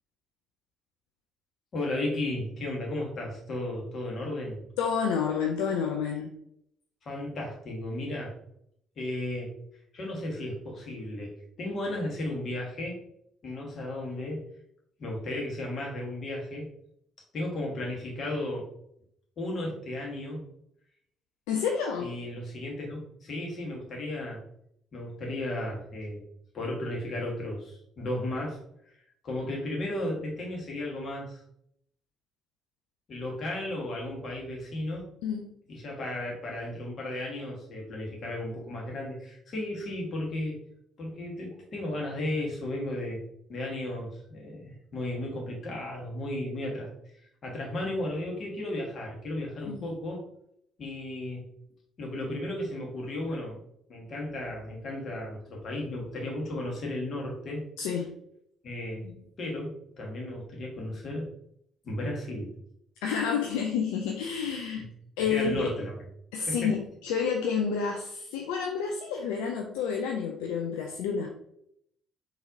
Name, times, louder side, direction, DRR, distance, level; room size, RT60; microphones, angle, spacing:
voice 1, 1.7-4.6 7.0-8.3 9.0-9.5 9.9-13.0 13.4-14.4 15.0-16.7 17.3-18.7 19.4-20.4 22.0-24.4 24.9-26.2 26.5-28.6 29.2-31.4 33.1-35.1 35.7-40.6 41.0-43.2 43.5-46.9 47.4-50.2 50.8-51.4 52.0-53.6 53.9-57.6 58.6-59.1 59.4-61.3 61.8-62.5 64.8-64.9 65.2-66.0 66.5-66.7, left 1 dB, 50° left, -1 dB, 1.2 m, -34 dB
voice 2, 4.8-6.3 21.5-22.1 35.2-35.4 49.7-49.8 57.8-58.2 59.0-59.1 63.0-64.8 65.2-65.7 66.3-71.3, left 6 dB, 70° left, 1 dB, 0.4 m, -29 dB
4.2 x 2.6 x 2.5 m, 0.73 s
figure-of-eight pair, 45°, 0 cm